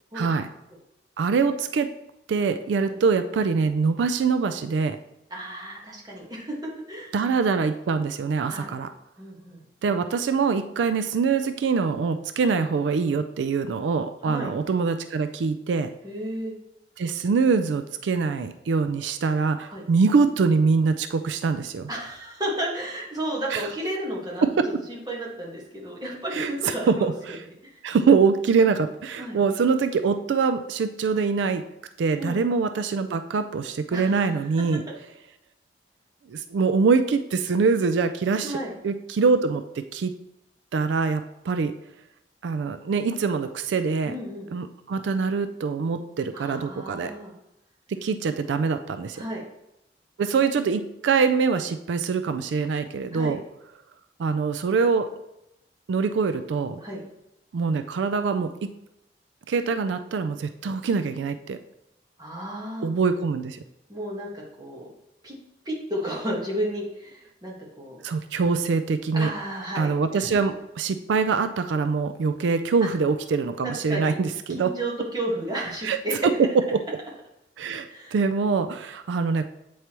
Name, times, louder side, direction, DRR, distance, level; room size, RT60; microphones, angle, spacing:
voice 1, 0.1-0.5 1.2-1.9 2.3-5.0 7.1-8.9 9.8-15.9 17.0-21.9 23.5-23.6 24.6-24.7 26.3-27.4 27.8-31.6 32.0-34.8 36.3-38.5 38.8-40.1 40.7-41.7 42.4-44.1 44.5-47.1 47.9-49.2 50.2-53.4 54.2-55.1 55.9-56.8 57.5-58.7 59.5-61.6 62.8-63.6 68.0-69.3 69.8-74.7 75.8-76.0 76.2-76.3 76.7-76.8 77.6-79.5, right 5 dB, 85° right, 10 dB, 0.3 m, -24 dB
voice 2, 5.3-7.2 8.5-8.7 9.2-9.6 14.2-14.5 16.0-16.6 19.7-19.8 21.9-24.4 24.9-27.1 27.6-27.8 29.2-29.4 32.2-32.4 33.9-34.5 38.4-38.7 44.0-44.5 46.3-47.3 49.1-49.4 53.1-53.4 56.8-57.0 62.2-62.9 63.9-64.9 65.2-65.3 65.6-68.0 69.1-70.4 72.8-72.9 73.6-74.2 74.5-76.3 77.9-78.2, right 1 dB, 20° right, -3 dB, 1.4 m, -33 dB
8.0 x 4.7 x 3.0 m, 0.86 s
head